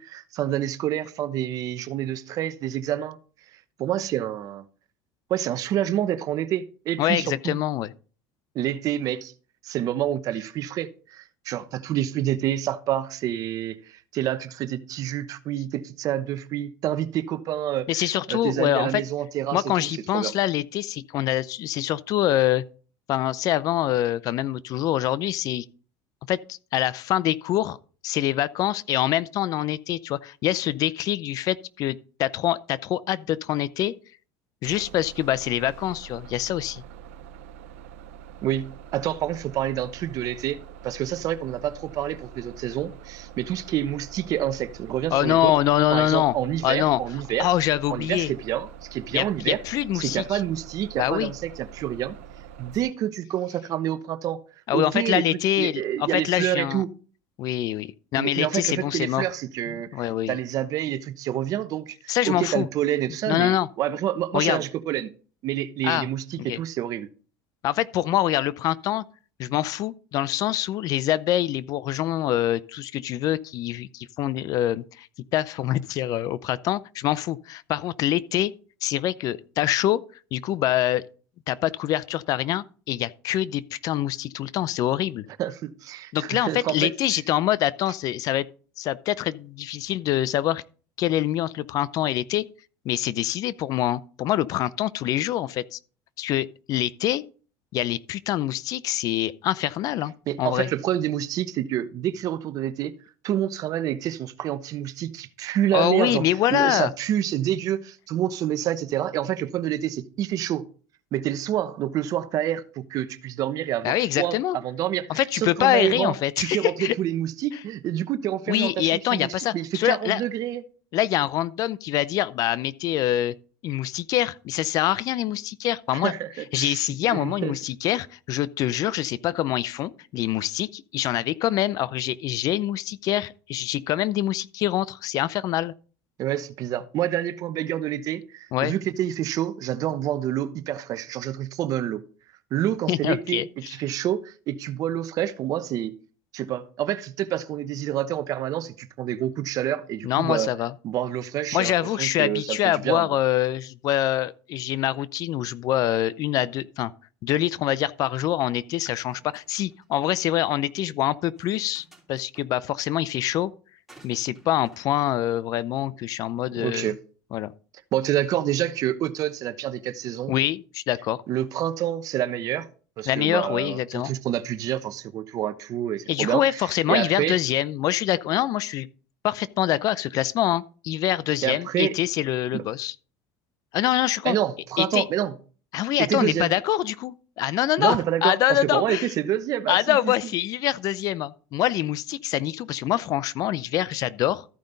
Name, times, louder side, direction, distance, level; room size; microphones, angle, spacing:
voice 1, 0.0-3.2 3.8-4.6 5.3-7.6 8.5-9.3 9.6-19.9 20.1-20.3 38.4-40.6 40.8-45.5 45.9-47.5 47.9-49.6 49.9-52.2 52.6-54.4 54.7-55.2 55.6-56.9 58.2-65.1 65.4-67.1 85.4-86.9 100.3-102.9 103.2-110.6 111.1-120.6 125.9-126.3 126.6-126.8 127.1-127.5 136.2-142.0 142.5-145.9 146.3-150.5 150.8-153.1 166.6-167.0 167.9-170.4 171.3-172.7 173.0-177.4 181.4-181.9 182.5-182.6 184.2-185.3 186.0-186.5 187.8-190.1, right 12 dB, 50° right, 0.9 m, -28 dB
voice 2, 7.0-7.9 17.9-19.0 19.5-22.6 23.1-25.7 26.3-27.8 28.0-33.9 34.6-36.8 45.1-46.3 46.6-47.0 47.4-48.3 49.1-50.4 51.0-51.3 54.7-56.8 57.4-59.2 59.9-60.4 62.1-62.7 63.3-63.7 64.3-64.6 65.8-66.1 66.4-66.6 67.6-69.0 69.4-75.1 75.3-78.5 78.8-80.0 80.3-81.0 81.5-85.3 86.1-88.5 88.8-90.6 91.0-92.4 92.8-95.8 96.2-97.2 97.7-100.1 100.4-100.7 105.7-106.9 113.8-114.6 115.1-117.0 117.5-117.6 118.5-120.2 120.9-123.3 123.6-126.1 126.5-135.7 138.5-138.7 142.9-143.7 150.0-150.7 151.5-156.9 157.2-163.5 164.0-166.9 167.3-167.5 170.3-171.2 173.1-174.1 176.1-178.9 179.2-182.9 183.7-184.4 184.8-185.1 185.7-189.1 189.7-194.4, left 13 dB, 55° left, 0.5 m, -25 dB
Bus, 34.6-52.8, right 8 dB, 85° right, 0.6 m, -45 dB
sound 1, 158.8-159.9 160.2-160.3 161.4-162.5 163.9-164.9, right 2 dB, 5° right, 3.5 m, -55 dB
14.0 x 5.2 x 3.9 m
supercardioid pair, 100°, 7 cm